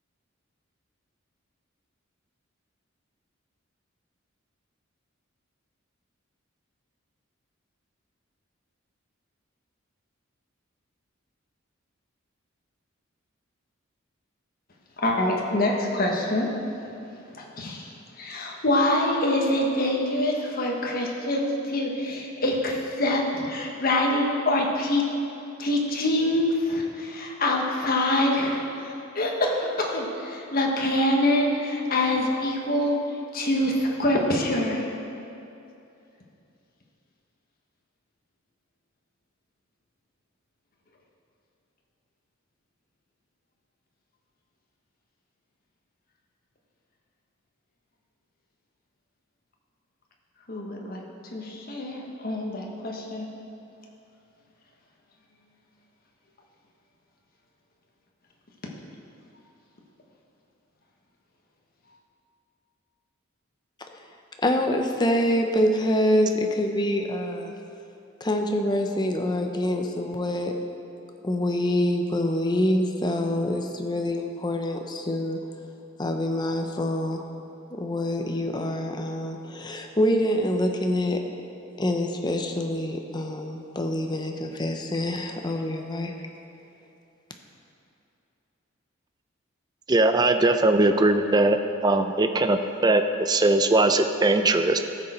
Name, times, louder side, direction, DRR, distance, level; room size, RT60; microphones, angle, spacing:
voice 1, 15.0-16.5 17.4-17.9 18.2-25.0 25.6-33.0 33.3-34.9 50.5-51.0 51.3-53.3, left 1 dB, 45° left, 0 dB, 1.3 m, -25 dB
voice 2, 64.4-67.6 68.2-70.5 71.2-75.4 76.0-77.3 77.8-81.2 81.8-86.1, left 1 dB, 20° left, 4 dB, 0.7 m, -26 dB
voice 3, 89.9-91.6 91.8-94.8, right 2 dB, 20° right, 7 dB, 0.4 m, -20 dB
14.5 x 6.6 x 4.4 m, 2.7 s
head